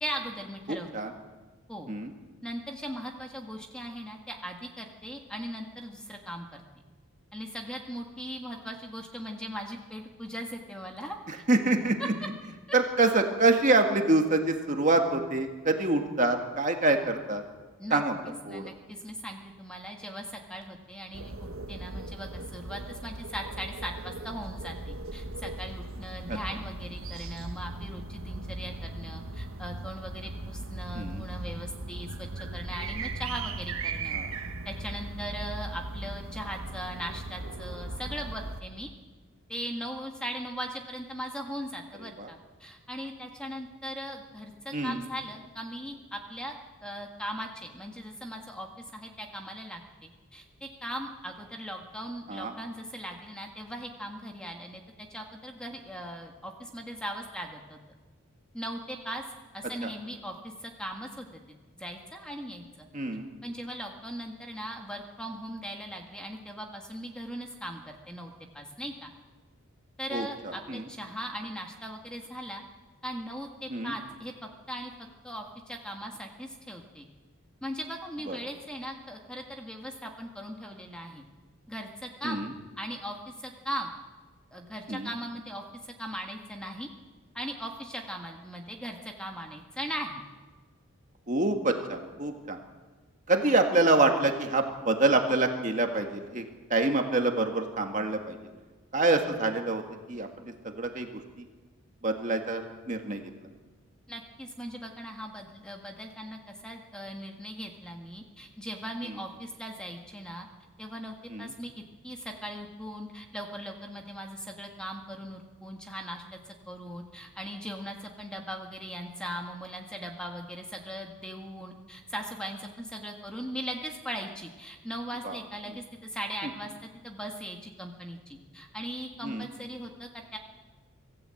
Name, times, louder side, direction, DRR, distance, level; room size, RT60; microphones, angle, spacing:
voice 1, 0.0-0.9 1.7-1.9 2.4-6.6 7.3-11.4 12.7-12.8 17.8-34.2 34.6-38.9 39.5-57.8 58.5-59.2 59.5-62.9 63.4-69.1 70.0-72.6 73.0-77.1 77.6-81.2 81.7-82.4 82.8-83.9 84.5-86.9 87.3-90.2 104.1-110.5 110.8-130.4, equal, 5° left, 2 dB, 1.6 m, -39 dB
voice 2, 0.7-1.1 1.9-2.1 11.3-12.0 12.7-17.4 17.9-18.7 26.3-26.4 30.9-31.2 34.1-34.4 42.0-42.3 44.7-45.0 52.3-52.5 59.8-59.9 62.9-63.3 70.1-70.8 73.7-73.9 78.3-78.4 82.2-82.5 84.9-85.1 91.3-92.6 93.3-96.4 96.7-98.4 98.9-99.8 100.1-101.5 102.0-103.3 109.0-109.2 111.3-111.5 125.2-125.4 129.2-129.5, right 2 dB, 35° right, 4 dB, 1.8 m, -26 dB
sound 1, 21.1-38.6, right 2 dB, 70° right, 1.4 m, -38 dB
25.0 x 15.5 x 7.8 m, 1.3 s
head